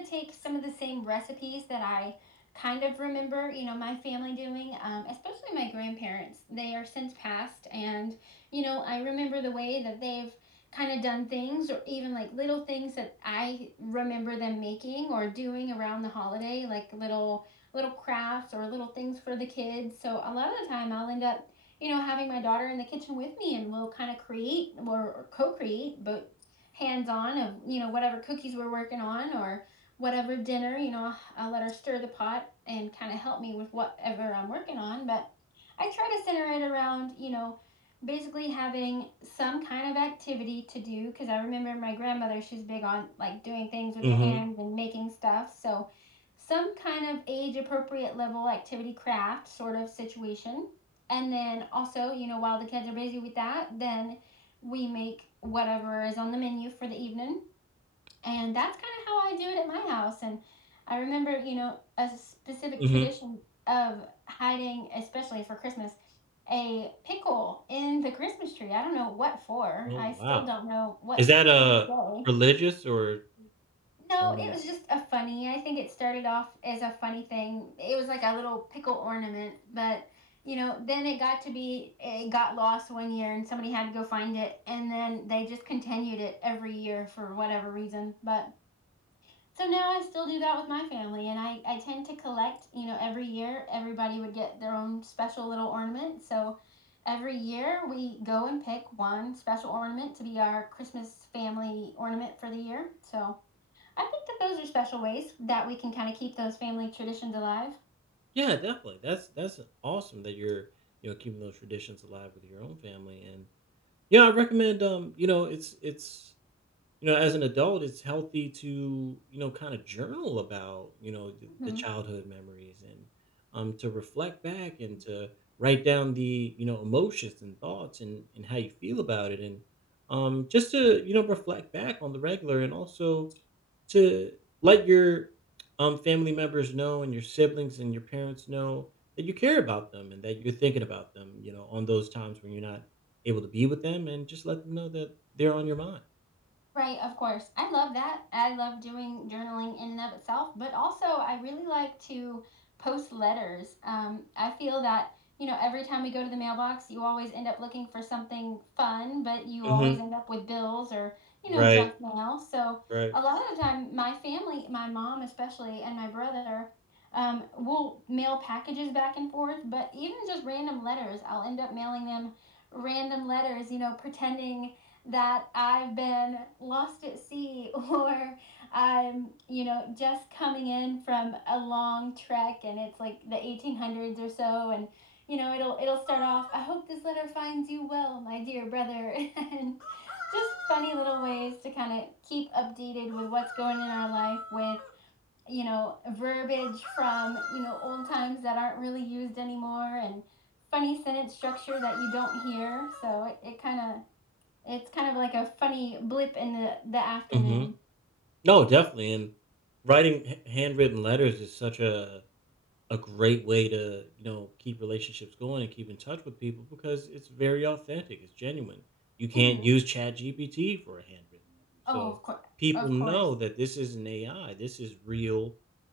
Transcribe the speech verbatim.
Take some of the same recipes that I kind of remember, you know, my family doing, um, especially my grandparents. They are since passed, and, you know, I remember the way that they've kind of done things, or even like little things that I remember them making or doing around the holiday, like little little crafts or little things for the kids. So a lot of the time I'll end up, you know, having my daughter in the kitchen with me, and we'll kind of create or, or co-create, but hands-on of, you know, whatever cookies we're working on or whatever dinner. You know, I'll let her stir the pot and kind of help me with whatever I'm working on. But I try to center it around, you know, basically having some kind of activity to do, because I remember my grandmother, she's big on like doing things with mm-hmm. her hands and making stuff. So some kind of age appropriate level activity, craft sort of situation. And then also, you know, while the kids are busy with that, then we make whatever is on the menu for the evening. And that's kind of how I do it at my house. And I remember, you know, a specific mm-hmm. tradition of hiding, especially for Christmas, a pickle in the Christmas tree. I don't know what for. Oh, I still wow. don't know what. Is that a uh, religious or? No, it was just a funny. I think it started off as a funny thing. It was like a little pickle ornament, but you know, then it got to be, it got lost one year and somebody had to go find it, and then they just continued it every year for whatever reason. But so now I still do that with my family, and I, I tend to collect, you know, every year everybody would get their own special little ornament. So every year we go and pick one special ornament to be our Christmas family ornament for the year. So I think that those are special ways that we can kind of keep those family traditions alive. Yeah, definitely. That's that's awesome that you're, you know, keeping those traditions alive with your own family. And yeah, I recommend um, you know, it's it's you know, as an adult, it's healthy to, you know, kind of journal about, you know, the, the Mm-hmm. childhood memories, and um to reflect back and to write down the, you know, emotions and thoughts and and how you feel about it, and um just to, you know, reflect back on the regular, and also to let your um, family members know, and your siblings and your parents know that you care about them and that you're thinking about them, you know, on those times when you're not able to be with them, and just let them know that they're on your mind. Right, of course. I love that. I love doing journaling in and of itself, but also I really like to post letters. Um, I feel that, you know, every time we go to the mailbox, you always end up looking for something fun, but you always Mm-hmm. end up with bills or, you know, Right, junk mail. So right. a lot of the time, my family, my mom especially, and my brother, um, will mail packages back and forth, but even just random letters, I'll end up mailing them random letters, you know, pretending that I've been lost at sea or I'm, you know, just coming in from a long trek and it's like the eighteen hundreds or so, and you know, it'll it'll start off, I hope this letter finds you well, my dear brother, and just funny little ways to kind of keep updated with what's going in our life with, you know, verbiage from, you know, old times that aren't really used anymore, and funny sentence structure that you don't hear. So it, it kind of, it's kind of like a funny blip in the, the Mm-hmm. afternoon. No, definitely. And writing h- handwritten letters is such a a great way to, you know, keep relationships going and keep in touch with people, because it's very authentic, it's genuine. You can't hmm use Chat G P T for a handwritten letter. Oh, So of course, people of course. know that this is an A I, this is real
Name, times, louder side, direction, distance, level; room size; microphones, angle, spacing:
voice 1, 0.0-10.3 10.7-17.4 17.7-21.4 21.8-26.3 26.7-29.6 30.0-35.2 35.8-37.6 38.0-45.9 46.5-50.7 51.1-54.2 54.6-55.1 55.4-57.4 58.2-60.5 60.9-63.4 63.7-65.9 66.5-71.2 71.6-72.3 73.4-73.5 74.0-80.0 80.4-88.5 89.6-96.6 97.1-103.3 104.0-107.8 121.6-121.9 146.7-152.4 152.8-155.1 155.4-161.1 161.4-162.8 163.1-166.7 167.1-172.3 172.7-174.7 175.0-194.8 195.5-200.2 200.7-204.0 204.6-207.7 219.3-219.7 221.9-222.4 222.7-223.2, left 1 dB, 50° left, 1.9 m, -32 dB
voice 2, 44.0-44.4 62.8-63.1 69.9-70.4 71.2-71.9 72.3-73.2 74.2-74.5 108.4-109.6 109.8-110.6 111.0-113.4 114.1-116.2 117.0-121.4 121.8-122.9 123.5-125.3 125.6-129.6 130.1-133.3 133.9-134.3 134.6-135.2 135.8-138.8 139.2-142.8 143.3-145.1 145.4-146.0 159.6-160.0 161.5-161.8 162.9-163.1 207.3-207.7 208.4-209.3 209.8-212.2 212.9-216.5 216.8-218.0 218.4-218.8 219.2-221.2 221.9-222.1 222.6-225.5, right 3 dB, 30° right, 0.5 m, -27 dB
sound 1, 186.1-186.7 189.8-191.5 193.1-194.9 196.6-198.3 201.4-203.1, left 3 dB, 75° left, 1.2 m, -39 dB
7.4 x 5.7 x 3.0 m
head